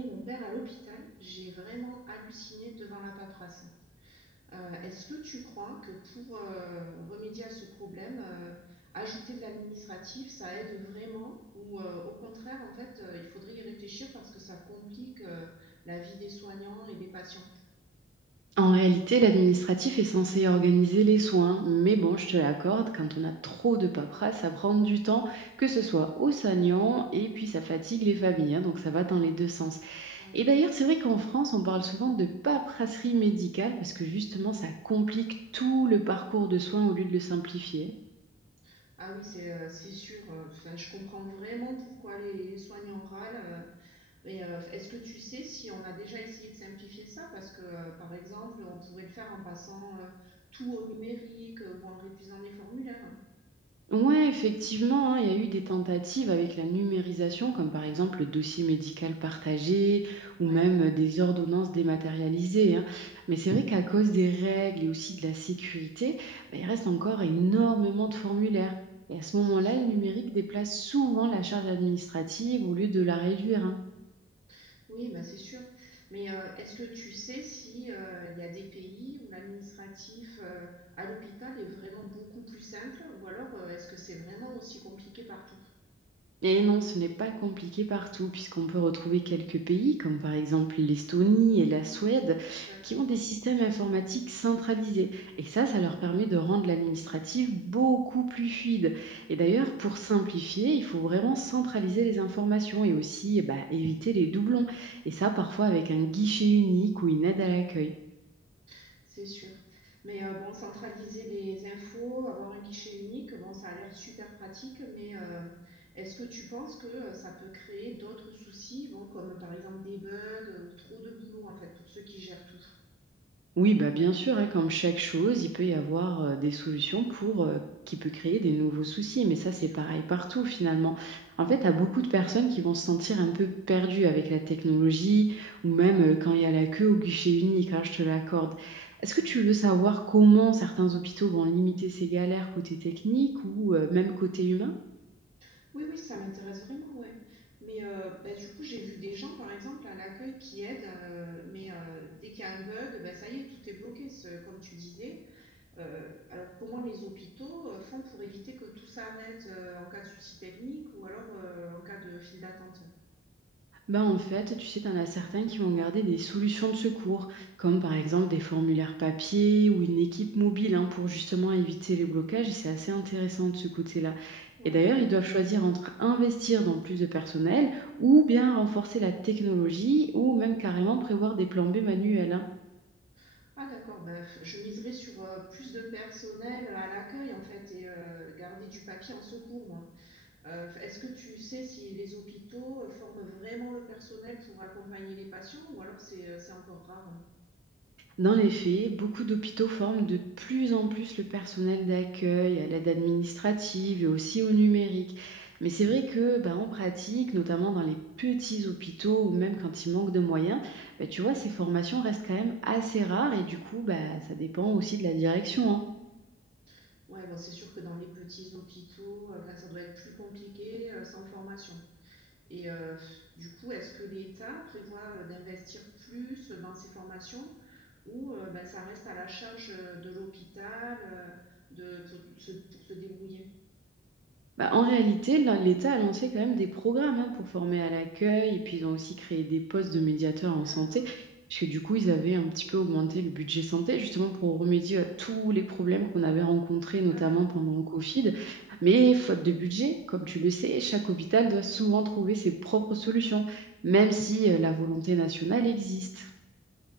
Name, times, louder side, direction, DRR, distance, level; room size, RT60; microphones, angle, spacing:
voice 1, 0.0-3.7 4.0-17.5 30.2-30.4 34.4-34.5 38.6-53.2 60.3-60.6 69.4-69.7 74.5-85.7 92.6-93.0 99.4-99.5 108.7-122.7 129.6-129.7 135.7-135.8 139.1-139.4 145.4-162.9 174.6-174.8 183.2-197.2 216.7-233.4 240.6-241.0 247.1-247.4, right 1 dB, 40° right, -3 dB, 0.9 m, -43 dB
voice 2, 18.6-35.2 35.5-37.9 53.9-68.7 69.1-73.8 86.4-107.9 123.6-127.6 127.9-144.7 163.9-182.4 198.2-215.8 234.6-256.3, right 4 dB, 85° right, 6 dB, 0.4 m, -27 dB
5.0 x 4.9 x 5.8 m, 1.0 s
head